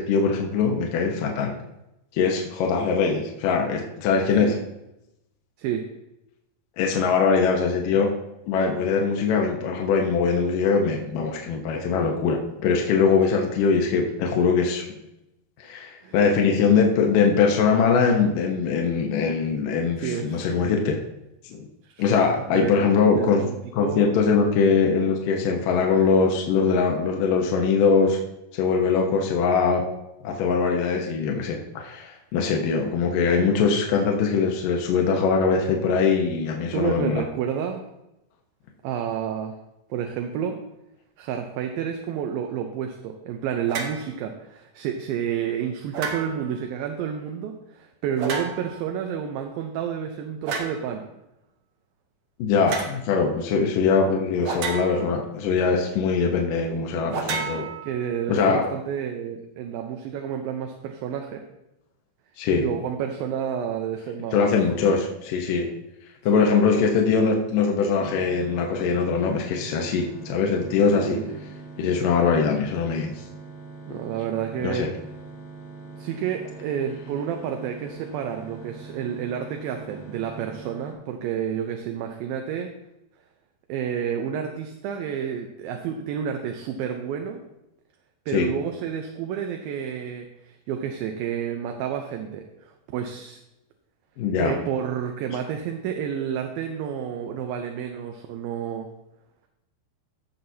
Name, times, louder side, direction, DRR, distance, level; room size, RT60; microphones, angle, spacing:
voice 1, 0.0-1.5 2.1-4.6 6.8-8.1 8.5-14.8 15.6-21.0 21.5-21.7 22.0-23.4 23.7-28.2 28.5-29.8 30.2-37.2 52.4-57.7 58.3-58.7 62.4-62.6 64.3-65.7 66.2-71.2 71.8-73.1 73.9-74.0 74.6-74.9 88.3-88.5 94.2-94.5, left 5 dB, 70° left, 1 dB, 2.4 m, -22 dB
voice 2, 20.0-20.6 22.0-22.1 22.5-24.1 25.9-26.3 36.7-37.8 38.8-39.6 39.9-40.6 41.2-51.0 57.9-61.4 62.5-64.5 64.7-64.8 66.3-66.5 71.0-71.4 73.9-74.9 76.0-82.7 83.7-87.4 88.3-93.4 94.4-98.9, right 8 dB, 80° right, 4 dB, 2.4 m, -30 dB
sound 1, 43.7-44.0 45.9-46.5 48.2-48.8 50.5-50.8 52.7-53.0 54.4-55.2 57.1-58.2, right 5 dB, 65° right, 1.9 m, -31 dB
sound 2, 68.0-80.9, right 3 dB, 85° left, 4.3 m, -42 dB
16.5 x 6.0 x 2.7 m, 0.90 s
omnidirectional pair, 4.3 m